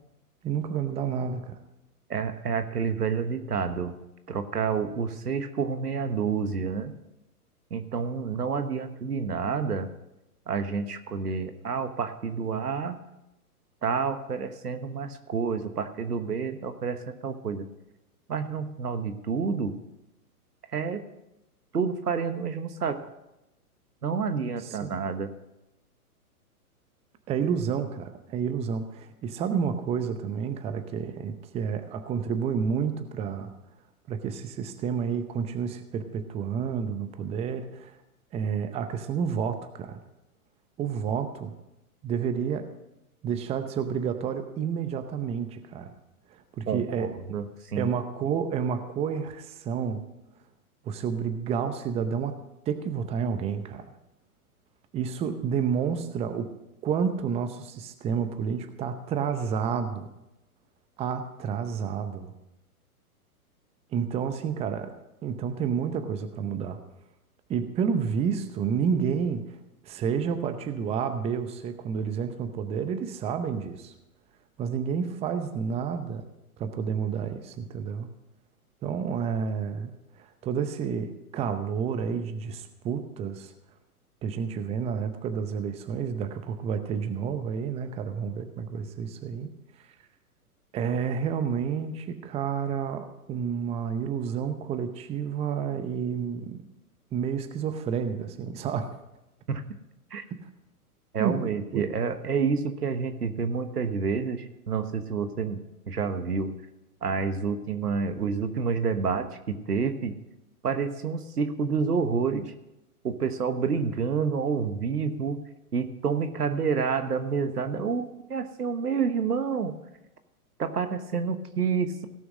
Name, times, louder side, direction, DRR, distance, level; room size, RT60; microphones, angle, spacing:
voice 1, 0.4-1.6 24.6-25.0 27.3-33.5 34.1-38.0 38.3-40.0 40.8-41.5 42.0-42.7 43.2-45.9 46.3-47.1 47.8-50.0 50.8-52.3 52.7-53.8 54.9-56.5 56.8-60.1 61.0-62.3 63.9-64.9 65.2-66.8 67.5-69.6 69.8-73.9 74.6-76.3 76.6-78.1 78.8-83.5 84.2-89.5 89.8-89.9 90.7-96.6 97.1-98.9 101.2-101.3 101.7-101.8, right 7 dB, 15° right, 9 dB, 0.7 m, -30 dB
voice 2, 2.1-3.9 4.3-6.9 7.7-9.9 10.5-13.0 13.8-17.6 18.3-19.7 20.7-21.0 21.7-23.0 24.0-25.3 46.7-47.9 99.5-99.6 100.1-100.2 101.1-105.6 105.9-106.5 107.0-110.1 110.6-112.5 113.0-115.4 115.7-119.8 120.6-122.1, right 5 dB, 90° right, 9 dB, 1.3 m, -29 dB
17.0 x 6.1 x 6.2 m, 0.91 s
hypercardioid pair, 125°, 45 cm